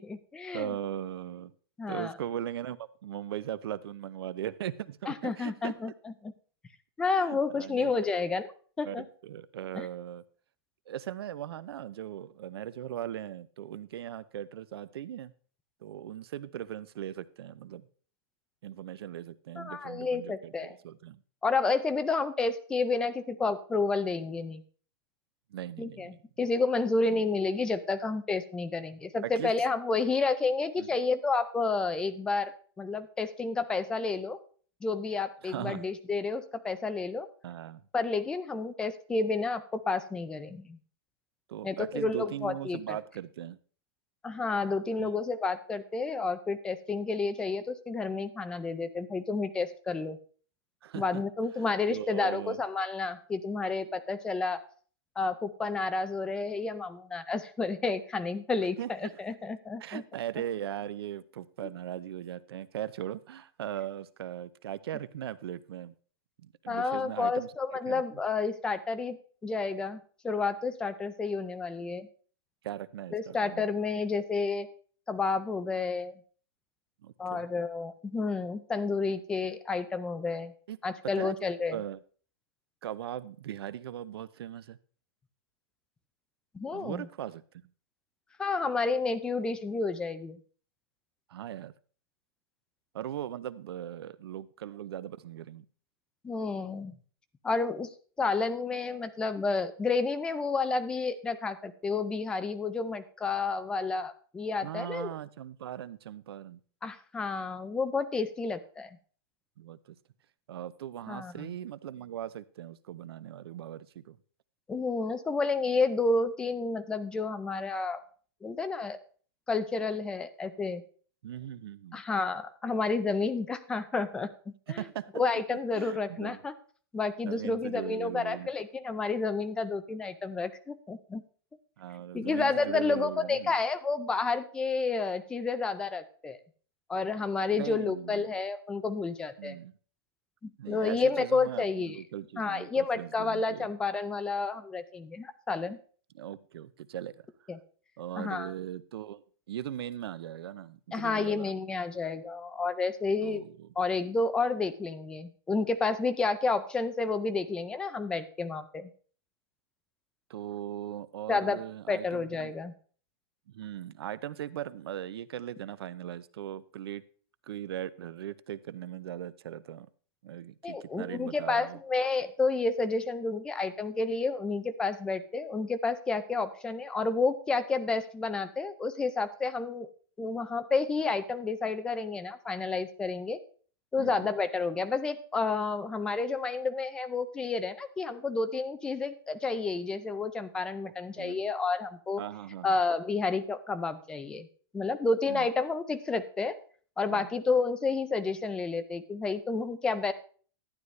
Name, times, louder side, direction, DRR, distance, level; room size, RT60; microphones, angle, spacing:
voice 1, 0.0-0.7 1.8-2.1 5.1-6.3 7.0-8.5 8.8-9.0 9.7-9.9 19.6-20.7 21.4-24.6 25.8-32.5 32.8-34.4 34.8-37.3 37.9-40.8 41.6-43.0 44.2-50.2 50.9-54.6 55.2-60.0 61.6-61.7 66.7-69.2 69.4-72.1 73.1-74.7 75.1-76.1 77.2-80.5 80.8-81.8 86.5-87.1 88.4-90.4 96.2-96.9 97.4-105.1 106.8-108.9 111.1-111.5 114.7-118.0 118.4-119.0 119.5-120.8 121.9-124.8 125.2-126.5 126.9-131.2 132.1-136.4 136.9-139.6 140.4-142.0 142.4-145.8 147.5-147.6 148.2-148.5 150.9-153.4 153.8-158.9 161.3-161.6 161.9-162.7 170.6-179.9 180.2-183.4 183.9-192.2 192.6-194.5 194.7-196.6 197.0-200.1, left 4 dB, 5° left, 11 dB, 0.4 m, -30 dB
voice 2, 0.5-1.5 1.9-5.7 7.1-8.1 8.9-10.2 10.9-15.3 15.8-17.9 18.6-21.2 25.5-26.2 27.1-27.3 29.2-29.5 30.8-30.9 35.4-35.9 37.4-37.8 41.5-43.6 45.0-45.1 50.8-51.2 51.9-52.6 58.8-59.2 59.8-65.9 66.4-67.5 67.9-68.0 72.6-73.7 77.0-77.5 80.7-80.8 81.2-82.0 82.8-84.8 86.7-87.4 91.3-91.7 92.9-95.6 104.6-106.6 109.6-110.0 110.5-114.2 121.2-122.0 124.7-125.1 125.5-126.4 127.2-128.5 131.8-133.5 137.5-138.2 139.4-139.7 140.6-143.7 146.1-147.1 148.0-151.5 153.2-153.7 160.3-162.5 163.5-167.0 167.5-169.9 170.2-171.8 184.0-184.2 190.8-190.9 191.2-191.4 192.2-192.8 195.3-195.5 197.1-197.3, right 11 dB, 75° right, 17 dB, 0.6 m, -39 dB
12.0 x 9.6 x 3.2 m, 0.43 s
supercardioid pair, 170°, 13 cm